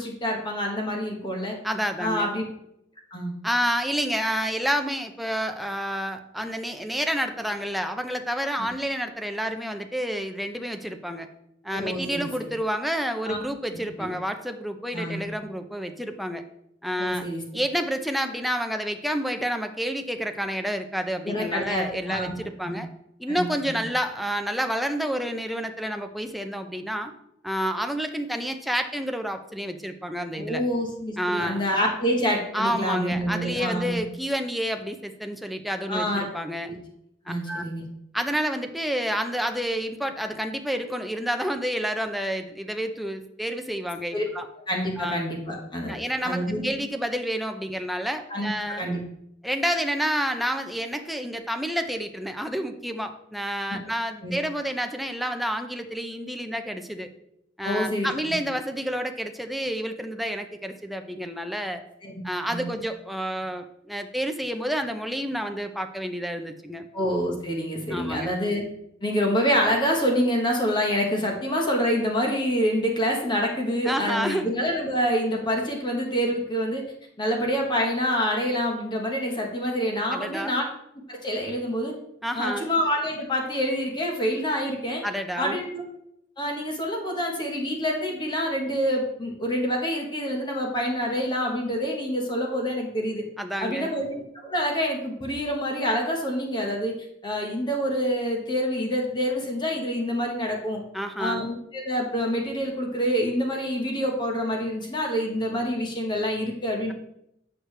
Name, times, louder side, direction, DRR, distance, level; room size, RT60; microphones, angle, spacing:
voice 1, 0.0-1.5 2.0-2.4 3.1-3.3 8.6-8.7 11.7-12.2 13.3-13.4 14.0-14.1 14.9-15.2 17.0-17.4 21.2-22.3 22.6-22.8 23.3-23.8 30.4-34.0 35.9-36.3 36.7-36.8 37.3-37.8 44.1-44.2 44.7-46.0 46.2-46.7 48.3-49.0 53.7-53.8 54.2-54.3 57.6-58.1 62.0-62.1 62.4-62.7 66.9-68.6 69.0-76.8 77.2-80.6 81.1-81.9 82.3-85.0 85.4-85.8 86.4-93.2 93.6-96.9 97.2-100.8 101.2-106.9, equal, 25° left, 0 dB, 1.3 m, -27 dB
voice 2, 1.6-2.3 3.4-11.3 11.6-16.4 16.8-17.3 17.5-22.9 23.2-27.1 27.4-30.6 31.2-31.6 32.5-36.7 37.3-37.6 38.1-44.5 45.0-45.2 45.9-48.9 49.4-57.1 57.6-61.8 62.2-66.9 67.9-68.3 73.8-74.5 80.1-80.6 82.2-82.7 85.0-85.6 93.4-93.9 100.9-101.4, equal, ahead, 6 dB, 0.6 m, -29 dB
7.6 x 6.5 x 3.3 m, 0.77 s
head